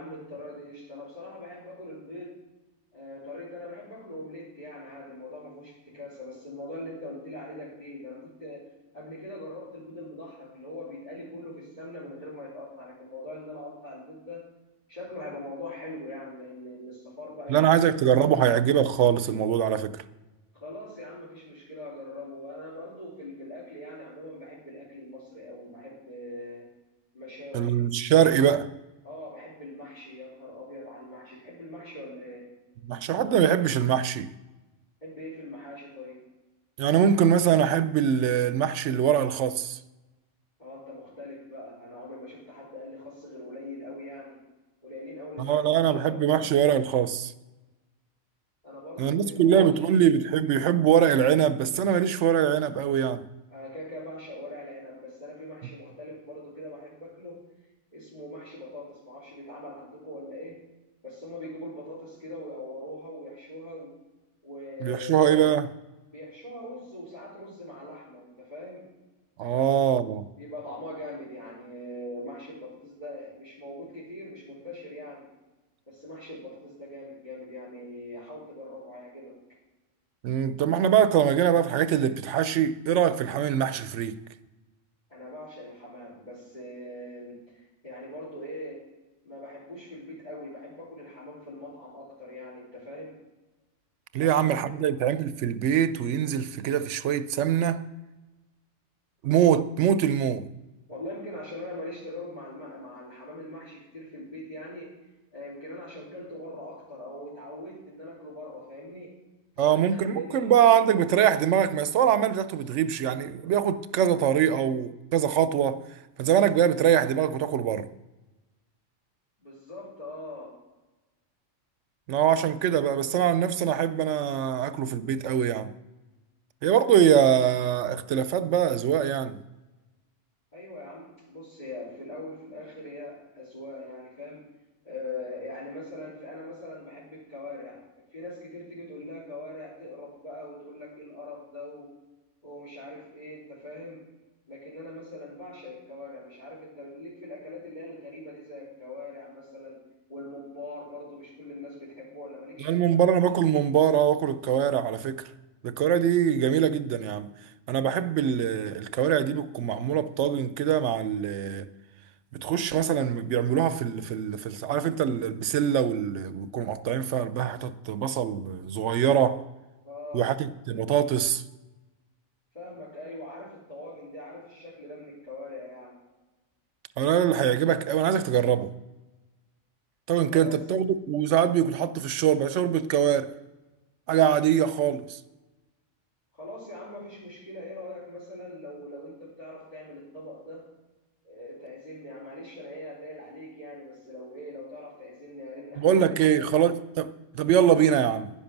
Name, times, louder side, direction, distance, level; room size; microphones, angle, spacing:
voice 1, 0.0-2.4 2.9-8.6 8.9-14.5 14.9-17.8 18.1-18.4 20.5-26.7 27.1-27.8 29.0-32.5 35.0-36.2 40.6-44.4 44.8-46.4 48.6-50.1 53.5-57.4 57.9-60.6 61.0-63.9 64.4-65.5 66.1-68.8 69.5-69.6 70.4-75.3 75.9-79.4 85.1-88.8 89.2-93.2 94.1-94.9 100.9-104.9 105.3-109.1 109.6-110.6 119.4-120.6 130.5-134.5 134.8-141.9 142.4-144.0 144.5-149.8 150.1-153.2 169.8-170.3 172.5-175.9 180.2-180.6 186.3-190.6 191.2-196.5, left 1 dB, 35° left, 3.7 m, -41 dB
voice 2, 17.5-20.0 27.5-28.7 32.8-34.3 36.8-39.8 45.4-47.3 49.0-53.2 64.8-65.7 69.4-70.2 80.2-84.2 94.1-97.8 99.2-100.5 109.6-115.9 116.2-117.9 122.1-125.7 126.6-129.4 152.6-155.3 155.6-157.3 157.7-161.7 162.3-169.4 170.1-171.4 177.0-178.7 180.1-183.3 184.1-185.2 195.8-198.3, right 9 dB, 80° right, 0.9 m, -23 dB
10.5 x 10.5 x 5.9 m
omnidirectional pair, 1.2 m